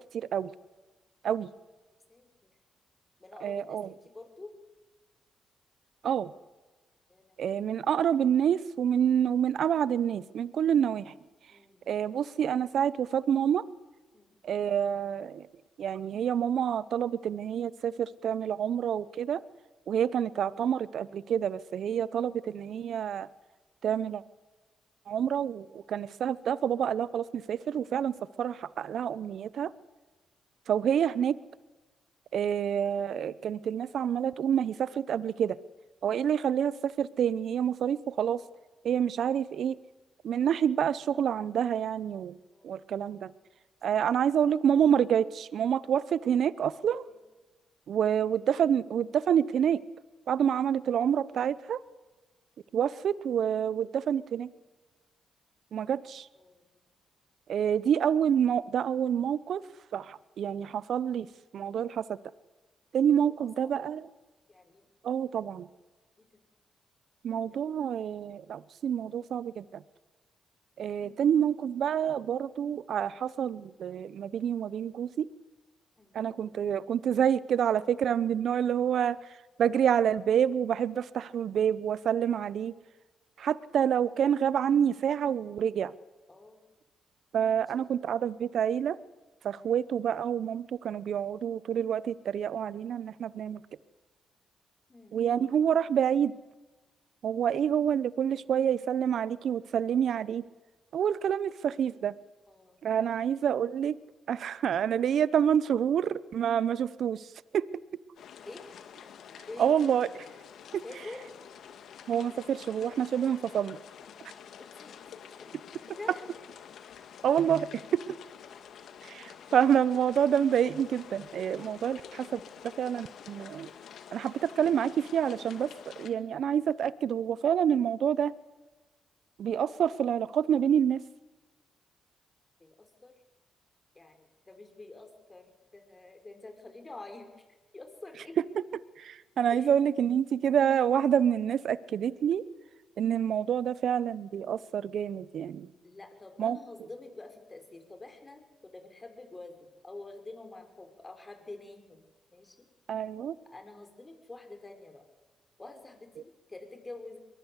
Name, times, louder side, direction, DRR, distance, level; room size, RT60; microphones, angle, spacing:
voice 1, 0.1-0.5 1.2-1.5 3.4-3.9 6.0-6.3 7.4-11.1 11.9-13.6 14.4-15.5 15.8-19.4 19.9-23.3 23.8-24.2 25.1-29.7 30.7-31.4 32.3-35.6 36.0-38.4 38.8-39.8 40.2-42.4 42.6-43.3 43.8-47.1 47.9-49.8 50.3-51.8 52.7-54.5 55.7-56.3 57.5-59.6 59.9-61.3 61.5-62.2 62.9-64.1 65.0-65.7 67.2-69.8 70.8-75.3 76.1-79.2 79.6-82.7 83.4-85.9 87.3-89.0 89.4-93.6 95.1-96.4 97.2-100.4 100.9-102.1 102.8-103.9 104.3-107.7 109.6-110.3 110.7-110.8 112.1-113.8 117.2-118.0 119.0-123.7 124.1-128.3 129.4-131.0 139.0-142.4 143.0-145.7 146.4-146.6 152.9-153.4, right 9 dB, 65° right, 19 dB, 0.8 m, -28 dB
voice 2, 2.1-2.5 3.2-4.5 7.1-7.4 11.5-11.9 14.1-14.4 42.5-42.7 56.0-56.1 56.4-56.8 57.7-57.9 63.4-64.0 64.5-64.9 66.2-66.3 71.0-71.2 76.0-76.2 83.8-83.9 86.3-86.6 87.6-88.2 89.6-89.8 94.9-95.2 102.5-102.8 108.4-108.8 109.4-109.8 110.8-111.3 114.6-115.1 115.3-116.2 116.9-117.1 132.6-133.2 133.9-137.4 137.7-138.4 139.5-139.8 145.8-152.0 152.3-152.7 153.5-155.0 155.6-157.2, left 2 dB, 30° left, 5 dB, 6.1 m, -48 dB
sound 1, 108.2-126.1, left 8 dB, 70° left, 2.1 m, -49 dB
23.0 x 22.5 x 8.2 m, 1.2 s
hypercardioid pair, 50°, 0 cm